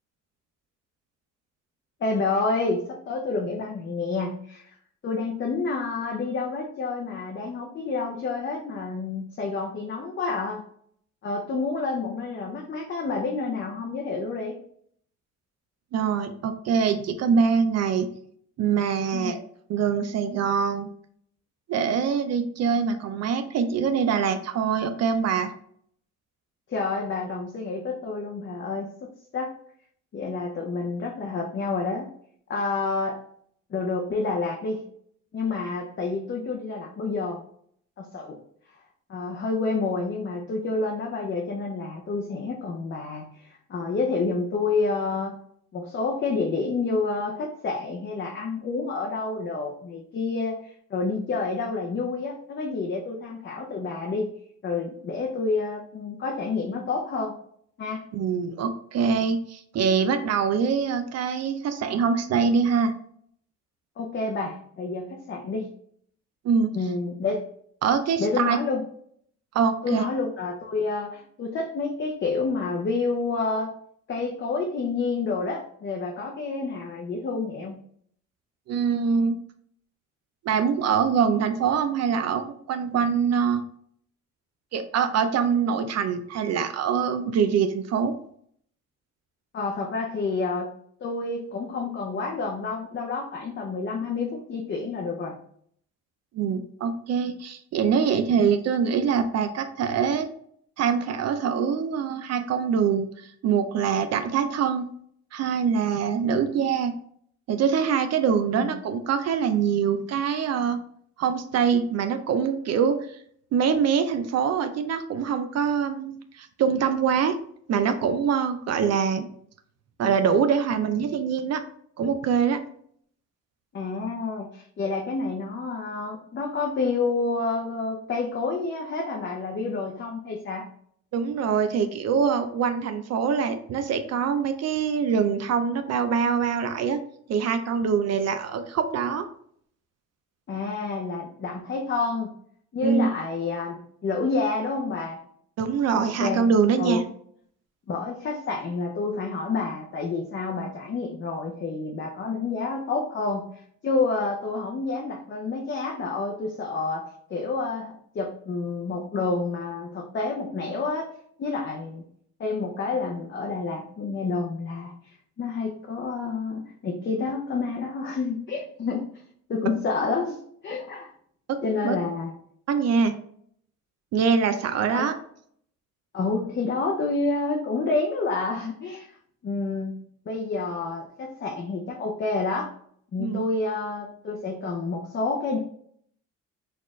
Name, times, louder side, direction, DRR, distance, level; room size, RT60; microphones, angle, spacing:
voice 1, 2.0-4.7 5.0-10.6 11.2-14.5 19.1-19.4 26.7-28.9 29.3-29.5 30.1-32.1 32.5-33.2 33.7-34.8 35.3-37.4 38.0-38.4 39.1-45.4 45.7-54.3 54.6-57.4 57.8-58.0 64.0-65.7 66.7-67.5 68.2-68.8 69.8-73.7 74.1-77.8 89.5-90.7 91.0-95.4 106.0-106.4 108.5-108.7 123.7-130.7 140.5-142.3 142.7-145.2 146.0-146.5 146.8-147.0 147.9-153.5 153.8-161.1 161.4-162.0 162.4-164.9 165.4-169.1 169.5-171.1 171.6-172.3 174.9-175.1 176.1-179.2 179.4-180.0 180.3-182.7 183.1-185.6, left 3 dB, 40° left, 1 dB, 0.6 m, -29 dB
voice 2, 15.9-18.1 18.6-19.4 19.7-20.9 21.7-25.5 58.1-62.9 66.4-66.8 67.8-68.6 69.5-70.0 78.7-79.4 80.4-83.6 84.7-88.2 96.3-100.3 100.8-104.9 105.3-106.9 107.5-110.8 111.2-113.2 113.5-117.4 117.7-119.3 120.0-121.6 122.0-122.6 131.1-137.0 137.3-139.3 142.8-143.1 145.6-147.0 171.5-171.6 171.8-172.0 172.7-173.1 174.1-175.1 183.2-183.4, right 6 dB, 60° right, 9 dB, 0.4 m, -24 dB
4.2 x 2.4 x 3.1 m, 0.64 s
cardioid pair, 90°, 30 cm